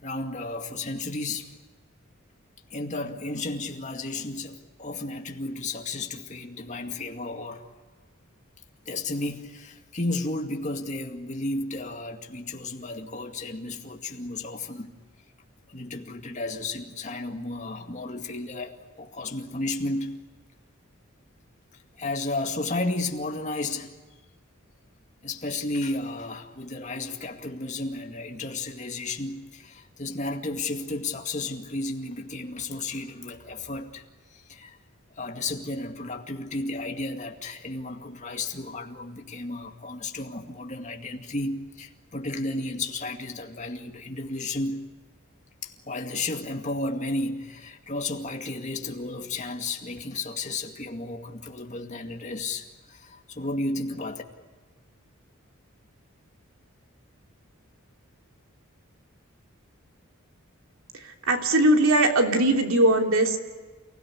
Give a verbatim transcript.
around uh, for centuries. In that, ancient civilizations often attributed success to fate, divine favor, or destiny. Kings ruled because they were believed uh, to be chosen by the gods, and misfortune was often interpreted as a sig- sign of mo- moral failure or cosmic punishment. As uh, societies modernized, especially uh, with the rise of capitalism and uh, industrialization, this narrative shifted. Success increasingly became associated with effort, uh, discipline, and productivity. The idea that anyone could rise through hard work became a cornerstone of modern identity, particularly in societies that valued individualism. While the shift empowered many, it also quietly raised the role of chance, making success appear more controllable than it is. So, what do you think about that? Absolutely, I agree with you on this.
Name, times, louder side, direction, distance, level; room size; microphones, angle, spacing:
voice 1, 0.0-1.5 2.7-7.7 8.9-14.9 15.7-20.3 22.0-23.9 25.2-34.0 34.3-34.8 35.2-44.9 45.6-54.2, left 2 dB, 35° left, 2.2 m, -33 dB
voice 2, 61.3-63.4, right 1 dB, 75° right, 3.0 m, -20 dB
29.5 x 17.0 x 9.9 m
head